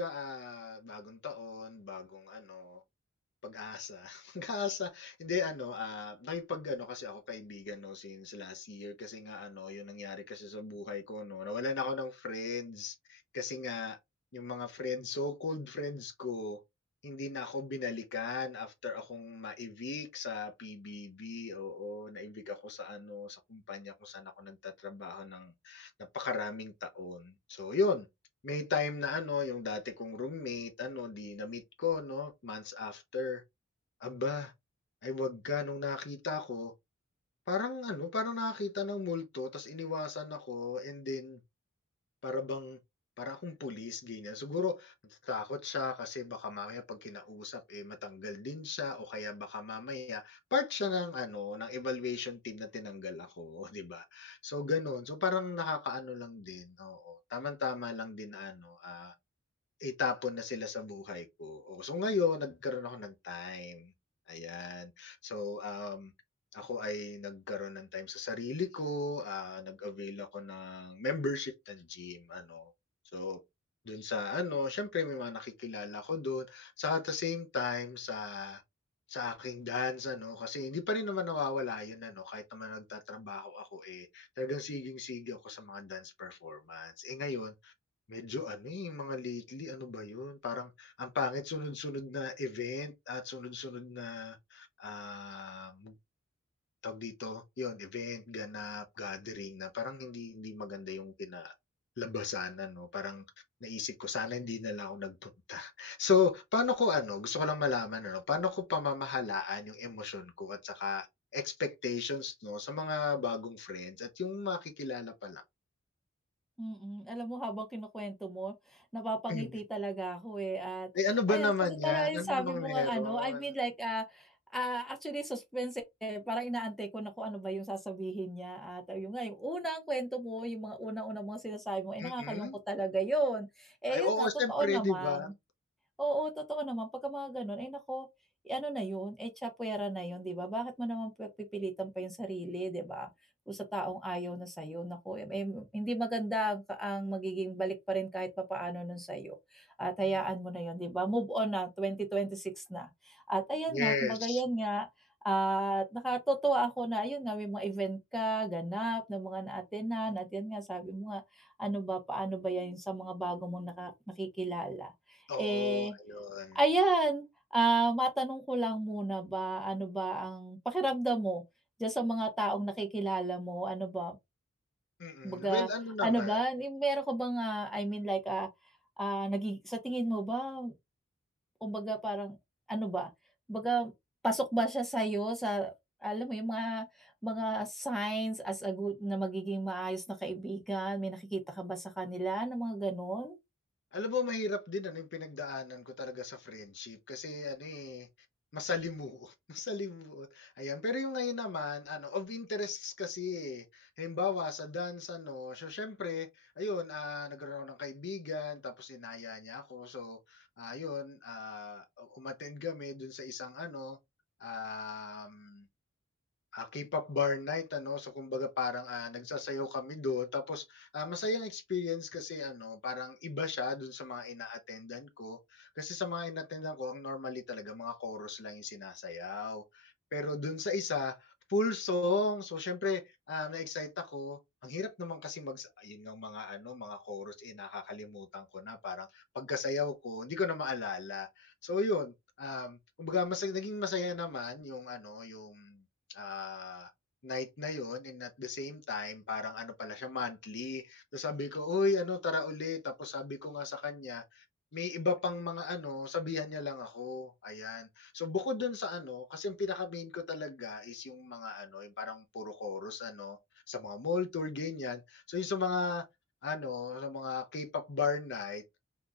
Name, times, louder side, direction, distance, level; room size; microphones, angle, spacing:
voice 1, 0.0-2.8 3.4-14.0 14.3-16.6 17.0-28.1 28.4-33.4 34.0-34.5 35.0-36.7 37.5-41.4 42.2-42.8 43.2-59.1 59.8-63.9 64.3-66.1 66.5-72.7 73.1-73.4 73.9-78.6 79.1-87.7 88.1-95.9 96.8-101.5 102.0-103.2 103.6-111.1 111.3-115.4 119.3-119.6 120.9-123.5 132.0-132.6 133.9-135.3 150.0-150.2 153.7-154.4 165.3-166.6 175.0-176.4 193.9-198.1 198.5-206.3 206.6-214.0 214.4-215.7 216.5-245.8 246.1-246.9 247.2-254.4 254.7-263.4 263.7-266.0 266.4-268.6, left 4 dB, 55° left, 0.7 m, -36 dB
voice 2, 116.6-118.5 118.9-120.9 121.3-121.5 121.8-124.0 124.5-135.3 136.0-138.1 138.4-143.1 143.5-152.9 153.3-154.9 155.2-161.2 161.6-163.9 164.2-164.9 165.4-165.9 166.5-167.3 167.5-171.4 171.8-174.2 175.2-175.7 176.0-178.5 179.0-180.7 181.6-182.4 182.7-183.1 183.5-183.9 184.2-185.7 186.0-186.9 187.2-193.4, right 2 dB, ahead, 0.8 m, -33 dB
3.7 x 2.9 x 2.4 m
head